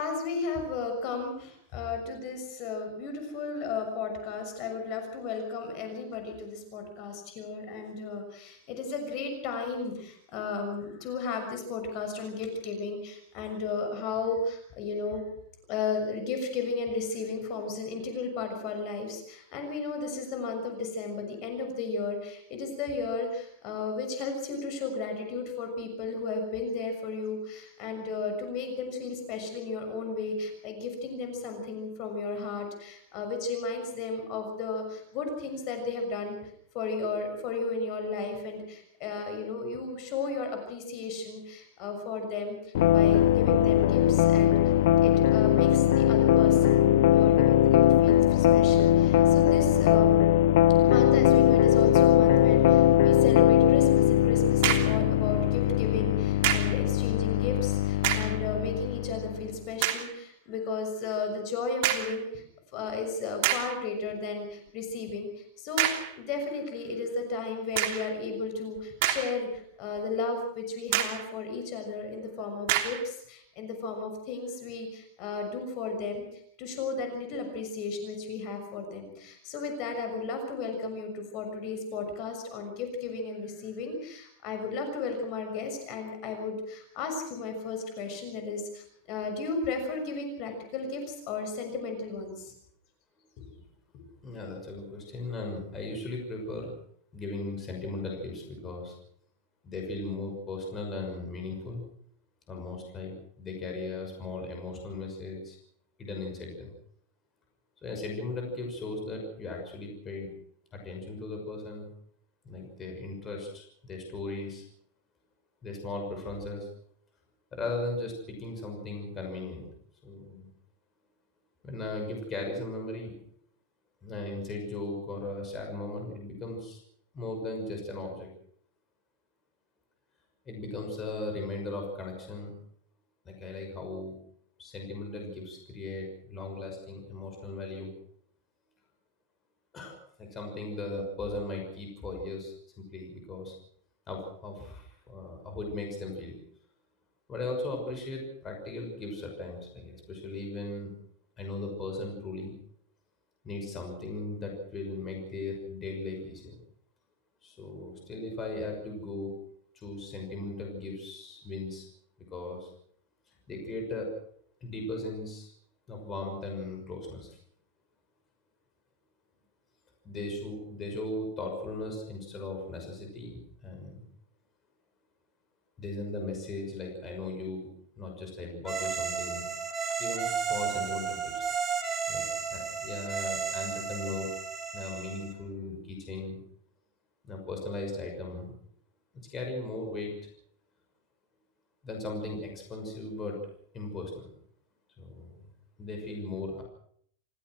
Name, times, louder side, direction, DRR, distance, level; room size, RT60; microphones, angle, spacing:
voice 1, 0.0-15.2 15.7-44.7 45.0-50.2 50.8-62.4 62.7-65.9 66.2-92.5 93.4-93.5, left 4 dB, 40° left, 5 dB, 6.3 m, -34 dB
sound 1, 42.7-59.5, left 12 dB, 70° left, 0.9 m, -21 dB
sound 2, 54.5-55.0 56.4-56.8 57.9-58.4 59.0-59.1 59.8-60.1 61.8-62.2 62.9-63.0 63.4-63.8 65.8-66.2 67.7-68.1 68.8-69.6 70.0-70.1 70.9-71.3 72.7-73.1, right 12 dB, 55° right, 3.2 m, -28 dB
voice 2, 94.2-96.7 97.1-98.9 99.6-101.8 102.5-105.6 106.0-106.7 107.8-110.3 110.7-111.9 112.4-114.6 115.6-116.7 117.5-119.7 120.0-120.5 121.6-123.1 124.0-126.8 127.1-128.3 130.5-132.5 133.2-134.2 134.6-137.9 139.7-143.5 144.1-146.3 147.3-150.9 151.4-152.5 153.4-156.6 157.4-159.4 159.7-161.9 162.3-162.7 163.5-164.1 164.6-165.5 165.9-167.3 170.0-174.0 175.8-177.7 178.0-179.5 180.0-181.5 182.1-182.2 182.5-184.3 184.7-186.4 187.2-188.5 189.3-190.1 191.8-193.4 193.7-194.3 195.0-195.4 195.8-196.6, left 2 dB, 20° left, 1 dB, 6.1 m, -37 dB
sound 3, 178.6-185.3, right 6 dB, 15° right, 4.2 m, -33 dB
27.5 x 17.0 x 6.3 m, 0.65 s
supercardioid pair, 160°, 0 cm